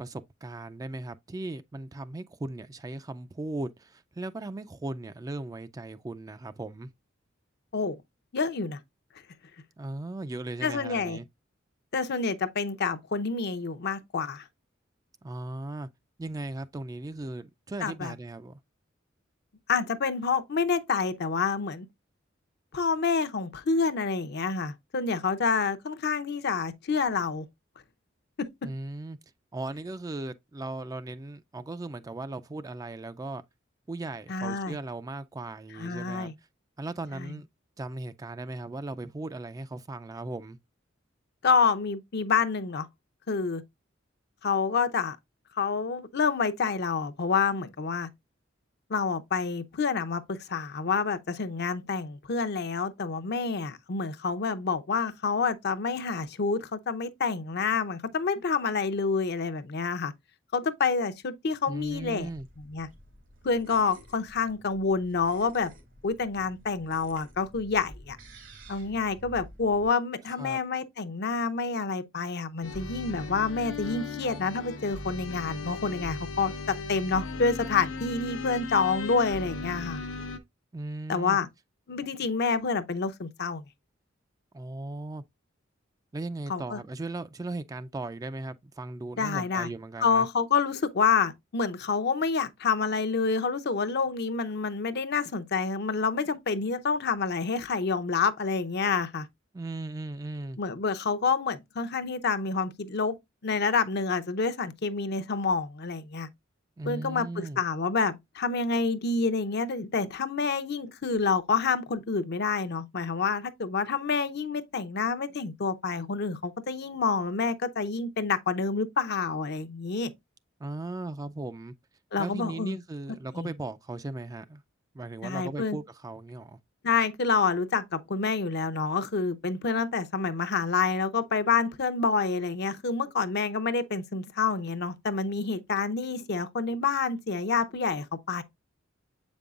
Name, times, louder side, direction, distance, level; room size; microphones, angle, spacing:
voice 1, 0.0-6.9 9.8-11.3 15.2-15.9 16.2-18.6 28.6-29.2 29.5-33.4 33.9-36.3 36.8-37.5 37.8-40.6 61.7-62.5 70.4-70.6 80.7-81.4 84.5-85.2 86.1-90.3 99.5-100.6 106.8-107.6 120.6-121.7 122.2-124.6 124.9-126.6, right 2 dB, 20° right, 0.3 m, -37 dB
voice 2, 8.3-8.8 10.6-11.2 11.9-14.4 17.8-18.1 19.7-21.9 22.7-27.5 28.4-28.5 34.3-34.8 35.8-36.3 37.1-37.3 41.4-42.9 43.3-43.6 44.4-45.2 45.6-48.1 48.9-60.1 60.5-62.3 62.7-62.9 63.4-65.7 66.0-68.2 68.7-76.5 76.9-80.0 81.1-81.5 81.9-83.6 86.5-86.8 89.2-89.7 90.0-99.3 100.6-103.2 103.4-106.3 106.9-120.1 122.1-122.8 123.3-123.5 125.2-125.8 126.8-138.4, left 5 dB, 55° left, 0.6 m, -28 dB
sound 1, 61.7-69.9, right 1 dB, 90° right, 2.4 m, -51 dB
sound 2, 72.6-80.4, left 3 dB, 85° left, 0.8 m, -37 dB
7.6 x 5.2 x 2.4 m
head